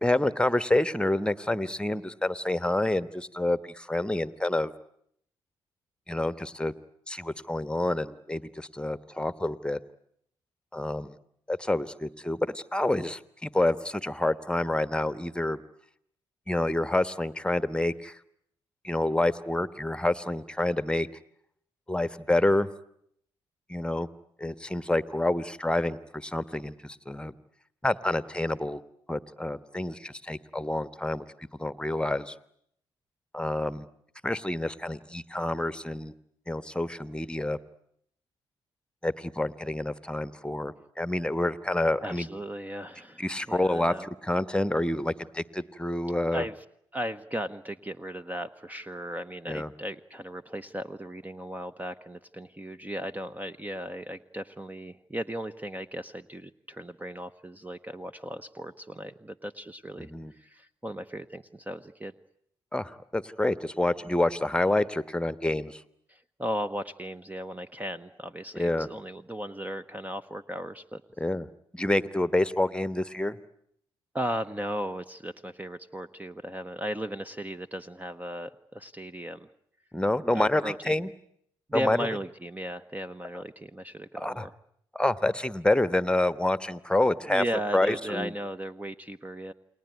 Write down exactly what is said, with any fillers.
having a conversation, or the next time you see him, just kind of say hi and just uh, be friendly and kind of, you know, just to see what's going on and maybe just uh, talk a little bit. Um, that's always good too. But it's always, people have such a hard time right now. Either, you know, you're hustling, trying to make, you know, life work. You're hustling, trying to make life better. You know, it seems like we're always striving for something, and just uh, not unattainable, but uh, things just take a long time, which people don't realize. Um, especially in this kind of e-commerce and, you know, social media, that people aren't getting enough time for. I mean, we're kind of. I mean, Absolutely, yeah. do you scroll a Yeah, lot no. through content? Are you like addicted through? Uh, I've I've gotten to get rid of that for sure. I mean, I yeah, I kind of replaced that with reading a while back, and it's been huge. Yeah, I don't. I yeah, I, I definitely. Yeah, the only thing I guess I do to turn the brain off is like I watch a lot of sports when I. But that's just really hmm one of my favorite things since I was a kid. Oh, that's great. Just watch. Do you watch the highlights or turn on games? Oh, I'll watch games. Yeah, when I can. Obviously, it's Yeah, only the ones that are kind of off work hours. But yeah. Did you make it to a baseball game this year? uh, no, it's that's my favorite sport too. But I haven't. I live in a city that doesn't have a a stadium. No, no Uh, minor league or team. No They have a minor minor league. league team, yeah, they have a minor league team, I should have gone Ah, more. oh, that's even better than uh, watching pro. It's half the Yeah, they're price, they I and know, they're way cheaper, yeah.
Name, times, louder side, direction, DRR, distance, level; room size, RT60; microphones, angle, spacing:
voice 1, 0.0-4.7 6.1-6.7 7.1-9.8 10.7-11.1 11.5-15.6 16.5-18.2 18.8-21.1 21.9-22.7 23.7-24.1 24.4-27.3 27.8-28.8 29.1-32.3 33.3-33.8 34.2-36.1 36.5-37.6 39.0-42.3 43.2-46.5 49.5-49.7 60.0-60.3 62.7-65.8 68.5-68.9 71.2-71.5 71.7-73.4 79.9-81.1 81.7-82.0 84.1-84.5 84.9-87.4 87.7-88.3, left 1 dB, 10° left, 14 dB, 1.4 m, -28 dB
voice 2, 42.0-44.1 46.3-46.5 46.9-62.1 66.1-71.0 74.1-79.5 80.3-81.0 81.7-84.5 87.3-89.5, equal, 15° right, 9 dB, 1.1 m, -36 dB
29.5 x 21.0 x 9.5 m, 0.71 s
hypercardioid pair, 45°, 11 cm